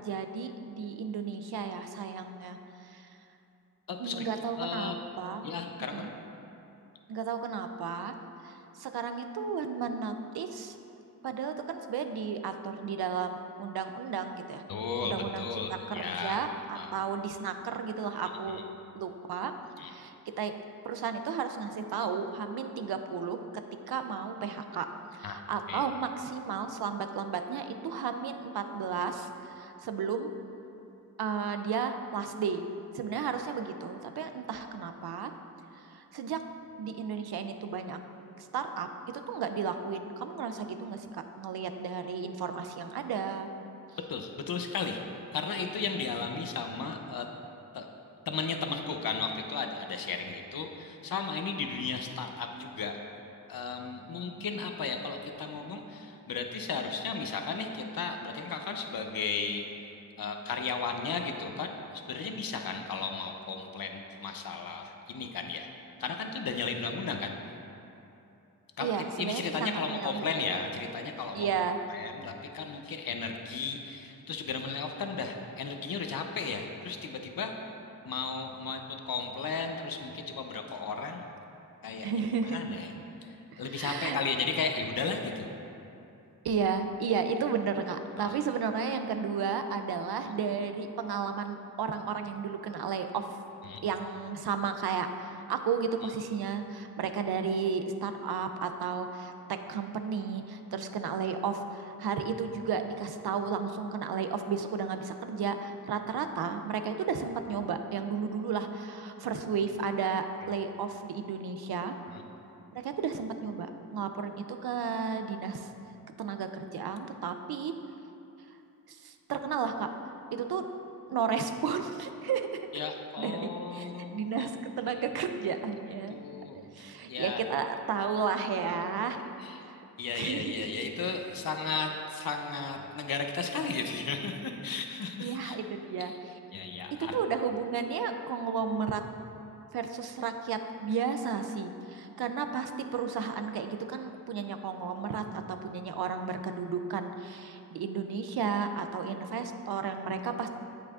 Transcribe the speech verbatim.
Jadi di Indonesia ya sayangnya. Aku Nggak tahu eee, kenapa ya karena nggak tahu kenapa, sekarang itu one man notice, padahal itu kan sebenarnya diatur di dalam undang-undang gitu ya. betul Undang-undang betul, Cipta iya, Kerja heeh, atau Disnaker gitu lah, aku mhm lupa. mhm. Kita perusahaan itu harus ngasih tahu Hamin tiga puluh ketika mau P H K, Ah, atau oke. maksimal selambat-lambatnya itu Hamin empat belas sebelum uh, dia last day. Sebenarnya harusnya begitu, tapi entah kenapa sejak di Indonesia ini tuh banyak startup itu tuh nggak dilakuin. Kamu ngerasa gitu nggak sih Kak, ngelihat dari informasi yang ada? Betul, betul sekali. Karena itu yang dialami sama eh, te- temannya temanku kan waktu itu ada ada sharing itu sama ini di dunia startup juga. Em, mungkin apa ya kalau kita ngomong berarti seharusnya misalkan nih kita berarti kakak sebagai eh, karyawannya gitu kan sebenarnya bisa kan kalau mau komplain masalah ini kan ya karena kan itu udah nyalain undang-undang kan. Kalau Iya, ini sebenarnya bisa ceritanya kalau mau komplain ya, ceritanya kalau mau Iya, komplain, tapi kan mungkin energi, terus juga namanya layoff kan udah energinya udah capek ya, terus tiba-tiba mau mau ikut komplain, terus mungkin cuma berapa orang, kayak gimana ya? Lebih capek kali ya, jadi kayak ya udahlah gitu. iya, iya itu bener Kak. Tapi sebenarnya yang kedua adalah dari pengalaman orang-orang yang dulu kena layoff, Hmm, yang sama kayak aku gitu hmm, posisinya. Mereka dari startup atau tech company terus kena layoff. Hari itu juga dikasih tahu langsung kena layoff, besok udah nggak bisa kerja. Rata-rata mereka itu udah sempat nyoba yang dulu-dulu lah, first wave ada layoff di Indonesia. hmm, Mereka itu udah sempat nyoba ngelaporin itu ke dinas ketenaga kerjaan, tetapi terkenal lah Kak, itu tuh no respon ya, dari oh, dinas ketenaga kerjaannya. oh, Ya ya. kita tahu lah ya. Iya iya iya ya, itu sangat sangat negara kita sekali gitu ya. Iya itu dia. Ya ya Itu tuh udah hubungannya konglomerat versus rakyat biasa sih. Karena pasti perusahaan kayak gitu kan punyanya konglomerat atau punyanya orang berkedudukan di Indonesia atau investor yang mereka pasti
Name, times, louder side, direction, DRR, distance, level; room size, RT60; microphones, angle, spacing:
voice 1, 0.0-3.1 4.0-5.5 5.9-6.1 7.1-8.1 8.4-10.8 11.2-14.6 15.0-15.4 15.7-18.6 18.9-19.5 19.8-20.5 20.8-23.5 23.9-24.9 25.1-30.3 31.2-32.7 32.9-35.3 35.9-36.4 36.8-38.0 38.4-43.5 54.3-54.5 68.8-70.3 71.3-71.8 82.0-82.8 83.5-84.2 86.4-93.3 93.8-111.9 112.7-113.7 113.9-115.7 116.2-117.7 118.9-119.9 120.3-120.7 121.1-122.7 123.2-126.2 126.7-129.2 129.7-129.8 130.1-130.8 135.2-136.1 137.0-139.0 139.7-150.5, right 6 dB, 85° right, 7 dB, 0.5 m, -33 dB
voice 2, 3.9-4.3 4.6-5.0 5.4-6.1 14.7-16.4 16.7-17.0 18.5-18.6 19.8-19.9 25.2-25.4 25.7-25.9 44.1-45.0 45.3-47.3 47.7-47.9 48.3-53.0 53.5-59.7 60.2-65.7 66.0-67.4 68.8-77.5 78.0-81.2 81.8-82.1 82.4-82.9 83.6-85.5 88.2-88.4 93.6-93.8 110.4-110.5 112.1-112.2 122.7-124.5 124.9-125.0 126.1-126.6 127.1-127.4 129.4-129.6 130.0-135.6 136.5-137.2, left 5 dB, 70° left, 5 dB, 0.7 m, -35 dB
8.2 x 7.7 x 2.4 m, 2.8 s
wide cardioid pair, 65°, 37 cm